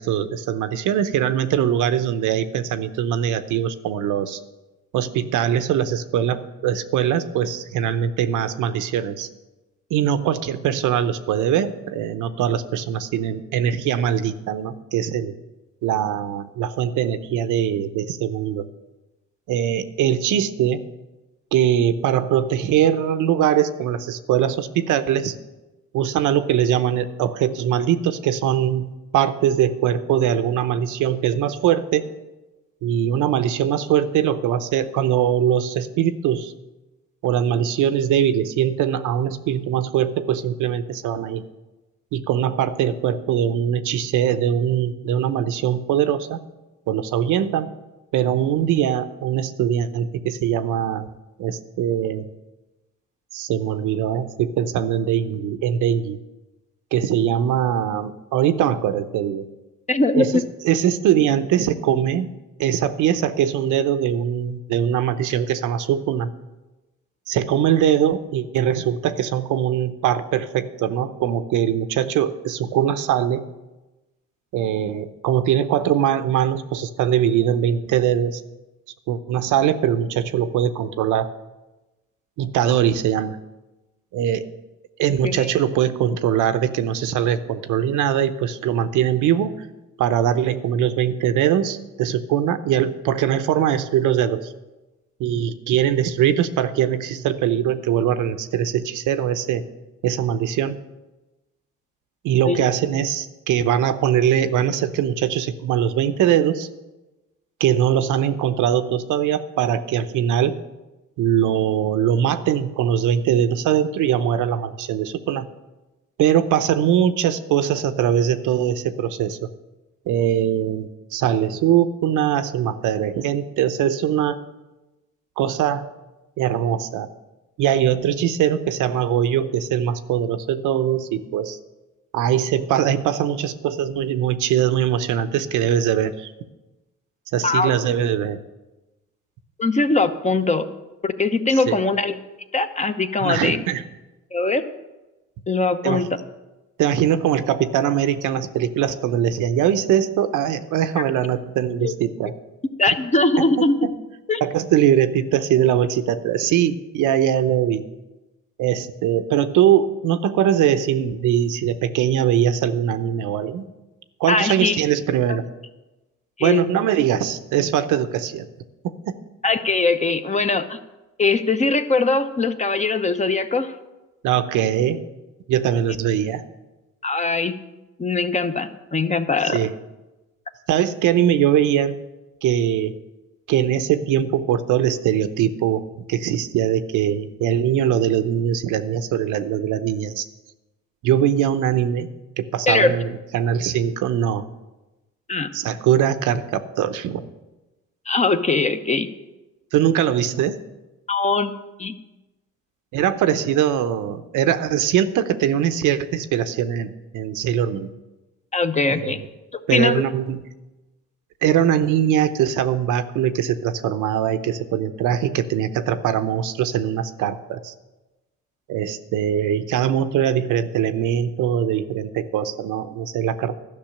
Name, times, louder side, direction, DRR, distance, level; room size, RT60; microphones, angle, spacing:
voice 1, 0.0-4.4 4.9-9.3 9.9-15.3 15.8-18.7 19.5-20.8 21.5-25.3 25.9-32.0 32.8-36.5 37.2-41.4 42.1-46.4 46.9-47.7 48.1-51.1 51.4-52.3 53.3-56.2 56.9-59.5 60.1-62.3 62.6-66.3 67.3-73.4 74.5-78.4 79.1-81.3 82.4-83.4 84.1-84.5 85.0-89.5 90.0-94.5 95.2-99.6 100.0-100.8 102.2-106.7 107.6-110.6 111.2-115.5 116.2-119.5 120.1-124.4 125.4-125.9 126.4-127.1 127.6-131.6 132.1-136.3 137.3-138.4 141.7-141.8 143.2-143.8 145.8-146.1 146.8-152.3 152.9-153.0 153.8-153.9 154.4-157.8 158.6-163.7 164.2-165.4 166.4-168.5 168.8-169.2 174.2-175.0 175.5-176.4 179.4-179.7 180.7-182.0 182.4-182.9 183.5-190.3 191.0-192.1 192.4-194.4 195.5-197.2 199.7-200.6 202.9-207.9 208.9-209.3 209.7-210.4 211.4-217.7 218.7-223.5, right 10 dB, 85° right, 10 dB, 0.8 m, -21 dB
voice 2, 59.9-60.4 85.2-85.5 102.5-102.6 137.4-137.7 139.6-140.6 141.0-142.1 142.5-143.6 144.3-144.6 145.5-146.0 151.8-151.9 152.8-153.7 154.3-154.4 164.3-164.8 166.4-166.6 169.4-170.8 171.2-173.7 177.0-177.5 178.0-179.6 192.7-192.9 195.3-195.5 198.1-199.1 201.1-201.5 201.8-201.9 208.5-209.2 209.7-210.0, left 3 dB, 25° left, 9 dB, 0.8 m, -20 dB
12.0 x 6.2 x 8.7 m, 1.1 s
cardioid pair, 90°, 30 cm